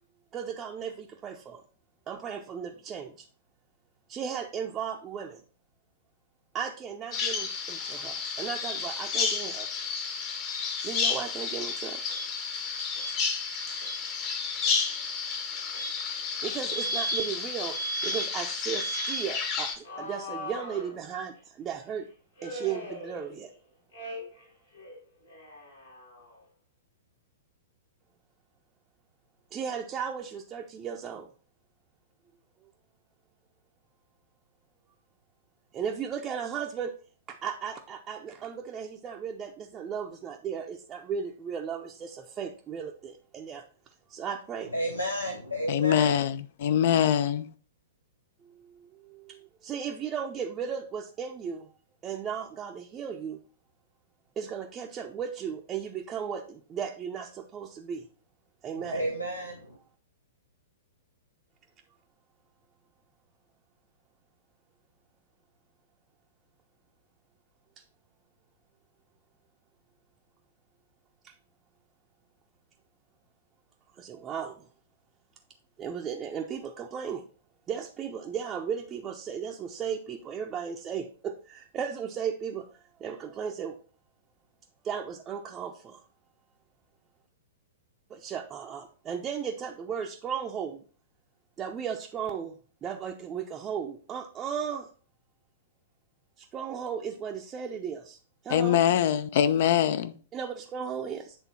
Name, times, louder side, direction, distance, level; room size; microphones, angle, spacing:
voice 1, 0.3-1.6 2.1-3.3 4.1-5.4 6.5-9.8 10.8-12.0 16.4-17.8 18.0-22.1 22.4-23.5 24.2-24.3 29.5-31.3 35.7-36.9 37.3-43.6 44.1-44.7 48.4-51.7 52.0-53.4 54.4-58.0 58.6-59.0 71.2-71.3 74.0-74.6 75.8-77.2 77.7-82.7 83.0-83.8 84.8-86.0 88.1-90.8 91.6-94.9 96.4-98.2 98.4-98.8 100.3-101.4, right 7 dB, 25° right, 0.6 m, -35 dB
Bird vocalization bird call bird song, 7.1-19.8, left 5 dB, 35° left, 1.1 m, -32 dB
Alarm, 12.1-12.3 13.0-13.2 13.8-14.0 14.5-14.9 15.7-16.0 16.7-17.3 17.7-18.3 18.7-19.2 19.8-21.4 22.4-23.6 23.9-24.5 24.7-26.4, right 2 dB, 70° left, 3.0 m, -37 dB
voice 2, 44.7-46.2 58.8-59.8, equal, 90° left, 0.8 m, -32 dB
voice 3, 45.7-47.5 98.5-100.1, left 10 dB, 50° left, 0.5 m, -23 dB
8.1 x 3.6 x 4.2 m
figure-of-eight pair, 105°, 0 cm